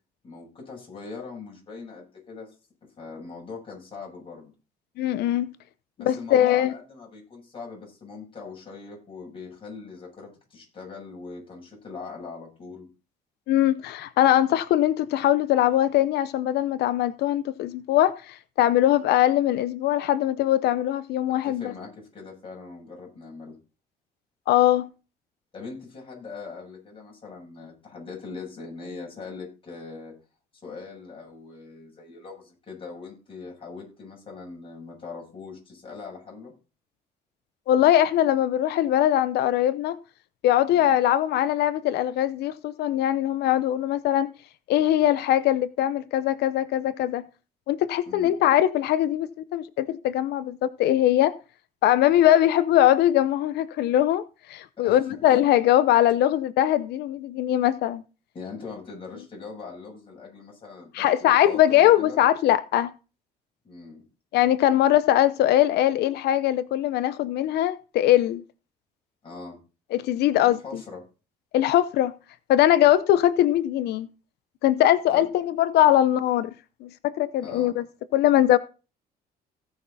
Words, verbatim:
موقتها صغيرة ومش باينة قد كده ف فالموضوع كان صعب برضه. إمم، إمم. بس بس الموضوع على قد ما بيكون صعب بس ممتع وشيّق وبيخلّي ذاكرتِك تشتغل وتنشيط العقل على طول. إمم. أنا أنصحكم إن أنتم تحاولوا تلعبوها تاني عشان بدل ما ت عملتوها أنتم في أسبوع، تعملوها في أقل من أسبوع لحد ما تبقوا تعملوها في يوم واحد أتّفق بس. معاكِ في كده فعلًا ونجرّب نعملها. آه. طب أنتِ في حد أ قبل كده مثلًا التحديات اللي هي الذهنية سألِك سؤال أو زي لغز كده وأنتِ حاولتِ مثلًا ما تعرفوش تسألي على حلّه؟ والله إحنا لمّا بنروح البلد عند قرايبنا، بيقعدوا إمم. يلعبوا معانا لعبة الألغاز دي، خصوصًا يعني إن هُم يقعدوا يقولوا مثلًا إيه هي الحاجة اللي بتعمل كذا، كذا، كذا، كذا، وأنت تحس إن أنت إمم. عارف الحاجة دي بس أنت مش قادر تجمّع بالضبط إيه هي، فعمامي بقى بيحبوا يقعدوا يجمّعونا كلّهم، ويقول مثلًا اللي هيجاوب على اللغز ده هادّي له مِيّة جنيه مثلًا. يعني أنتِ ما بتقدريش تجاوبي على اللغز لأجل مثلًا ح الضغط ساعات والتوتر باجاوب وكده؟ وساعات لأ. إمم. يعني كان مرّة سأل سؤال قال إيه الحاجة اللي كل ما ناخد منها تقِل؟ آه. آآ تزيد قصدي. الحُفرة. الحُفرة. فده أنا جاوبت وخدت المِيّة جنيه. وكان سأل سؤال طب تاني برضه على النار، مش فاكرة كان إيه، آه. بس كل ما نزو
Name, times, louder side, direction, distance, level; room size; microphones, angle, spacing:
voice 1, 0.2-2.5 3.0-4.5 6.0-12.9 21.4-23.5 25.5-30.1 30.6-36.5 40.7-40.9 48.1-48.3 54.8-55.0 58.3-62.2 63.6-64.0 69.2-69.6 70.4-71.0 75.1-75.3 77.4-77.8, left 4 dB, 30° left, 7.3 m, -41 dB
voice 2, 5.0-5.5 6.0-6.7 13.5-21.7 24.5-24.9 37.7-40.0 40.4-44.3 44.7-47.2 47.7-51.3 51.8-54.2 54.5-58.0 60.9-62.9 64.3-68.4 69.9-70.8 71.5-72.1 72.5-74.1 74.6-76.5 76.8-77.8 78.1-78.6, left 12 dB, 75° left, 0.7 m, -21 dB
16.5 x 6.0 x 4.1 m
cardioid pair, 110°, 17 cm